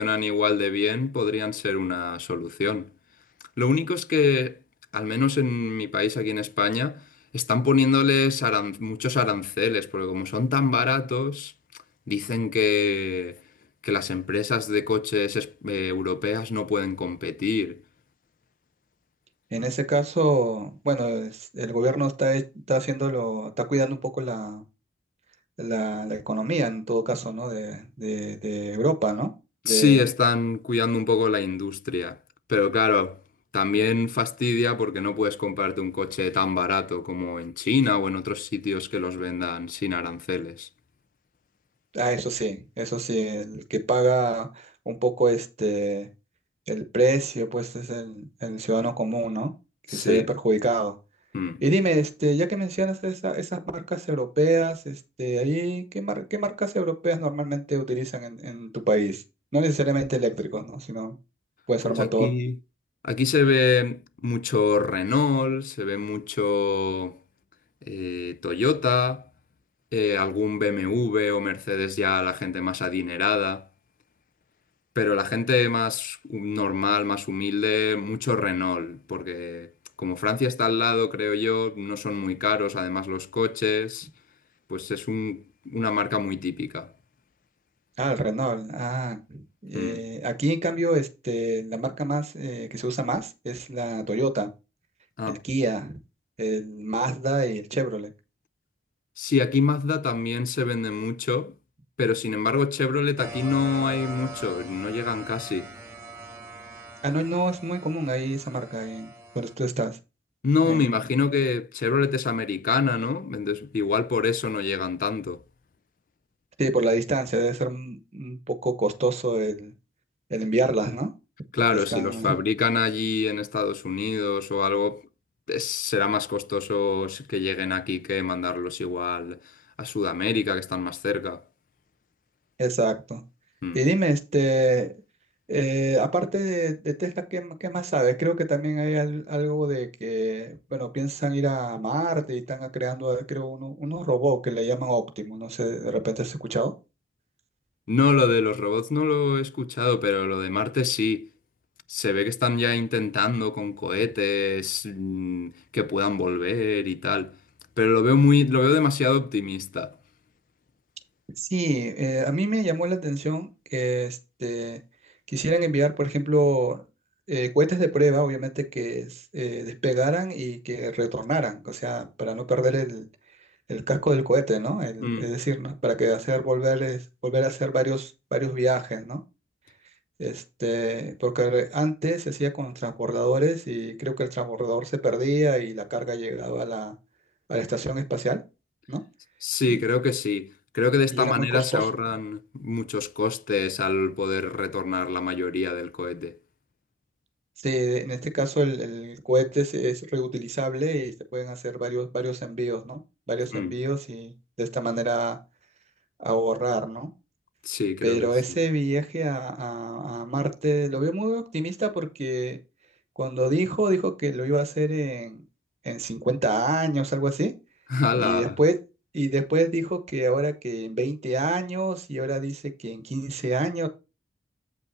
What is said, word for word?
funcionan igual de bien podrían ser una solución. Lo único es que, al menos en mi país, aquí en España, están poniéndoles aran- muchos aranceles, porque como son tan baratos, dicen que, que las empresas de coches es- eh, europeas no pueden competir. En ese caso, bueno, es- el gobierno está, está haciéndolo, está cuidando un poco la, la, la economía, en todo caso, ¿no? De, de, de Europa, ¿no? Sí, De, están cuidando un poco la industria, pero claro, también fastidia porque no puedes comprarte un coche tan barato como en China o en otros sitios que los vendan sin aranceles. ah, eso sí, eso sí, el que paga un poco este, el precio, pues es el, el ciudadano común, ¿no? Que se ve Sí. perjudicado. Mm. Y dime, este, ya que mencionas esa- esas marcas europeas, este, ahí, ¿qué, mar- qué marcas europeas normalmente utilizan en, en tu país? No necesariamente eléctricos, ¿no? Sino puede ser Pues motor. aquí, aquí se ve mucho Renault, se ve mucho eh, Toyota, eh, algún B M W o Mercedes ya la gente más adinerada, pero la gente más normal, más humilde, mucho Renault, porque como Francia está al lado, creo yo, no son muy caros, además los coches, pues es un- una marca muy típica. Ah, el Renault. Ah, Mm. eh, aquí en cambio, este, la marca más eh, que se usa más es la Toyota, el Ah. Kia, el Mazda y el Chevrolet. Sí, aquí Mazda también se vende mucho, pero sin embargo Chevrolet aquí no hay mucho, no llegan casi. Ah, no, no es muy común ahí esa marca en donde tú estás. No, me En... imagino que Chevrolet es americana, ¿no? Entonces, igual por eso no llegan tanto. Sí, por la distancia, debe ser un, un poco costoso el, el enviarlas, ¿no? Porque Claro, si los están... fabrican allí en Estados Unidos o algo, es- será más costoso que lleguen aquí que mandarlos igual a Sudamérica, que están más cerca. Exacto. Y Mm. dime, este, eh, aparte de, de Tesla, ¿qué, qué más sabes? Creo que también hay al- algo de que, bueno, piensan ir a Marte y están creando, creo, uno- unos robots que le llaman Optimus. No sé, ¿de repente has escuchado? No, lo de los robots no lo he escuchado, pero lo de Marte sí. Se ve que están ya intentando con cohetes mm, que puedan volver y tal. Pero lo veo muy, lo veo demasiado optimista. Sí, eh, a mí me llamó la atención que este, quisieran enviar, por ejemplo, eh, cohetes de prueba, obviamente que es, eh, despegaran y que retornaran, o sea, para no perder el, el casco del cohete, ¿no? El- es Mm. decir, ¿no? Para que hacer volver, es- volver a hacer varios, varios viajes, ¿no? Este, porque re- antes se hacía con transbordadores y creo que el transbordador se perdía y la carga llegaba a la, a la estación espacial, ¿no? Sí, Y, creo que sí. Creo que de y esta era muy manera se costoso. ahorran muchos costes al poder retornar la mayoría del cohete. Sí, en este caso el, el cohete es, es reutilizable y se pueden hacer varios, varios envíos, ¿no? Varios Mm. envíos y de esta manera ahorrar, ¿no? Sí, creo que Pero sí. ese viaje a, a- a Marte lo veo muy optimista porque cuando dijo, dijo que lo iba a hacer en, en cincuenta años, algo así, y ¡Hala! después, y después dijo que ahora que en veinte años y ahora dice que en quince años.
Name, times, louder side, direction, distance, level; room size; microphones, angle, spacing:
voice 1, 0.0-2.9 3.6-4.6 4.9-7.0 7.3-11.5 12.1-13.4 13.8-17.8 29.7-32.2 32.5-33.2 33.5-40.7 49.9-50.3 51.3-51.6 61.8-62.6 63.0-67.2 67.8-69.2 69.9-73.6 75.0-79.7 80.0-84.1 84.7-86.9 89.7-90.1 95.2-95.4 99.2-101.5 102.0-105.7 110.4-115.4 121.5-125.0 125.5-129.4 129.8-131.4 133.6-133.8 147.9-151.3 151.9-157.4 157.8-159.9 175.0-175.3 189.4-196.4 203.5-203.7 207.6-208.3 217.9-218.5, left 5 dB, 45° left, 0.4 m, -25 dB
voice 2, 19.5-22.4 22.7-24.6 25.6-29.3 29.6-30.0 41.9-46.1 46.7-49.5 49.9-51.0 51.6-59.2 59.5-61.2 61.7-62.3 88.0-94.5 95.3-95.9 96.4-98.1 107.0-110.0 110.7-111.0 116.6-119.7 120.3-121.1 121.7-122.3 132.6-133.2 133.7-134.9 135.5-146.7 161.4-164.8 165.3-166.8 167.3-173.1 173.7-179.2 180.2-186.9 187.5-188.4 188.9-189.0 189.7-189.8 191.1-191.9 197.6-203.0 203.3-205.4 206.2-207.1 208.0-212.6 213.2-215.4 215.8-217.5 218.1-218.7 219.1-223.9, right 2 dB, 35° right, 0.9 m, -26 dB
sound 1, 103.2-109.5, right 2 dB, 15° right, 1.8 m, -41 dB
8.0 x 5.6 x 4.1 m
head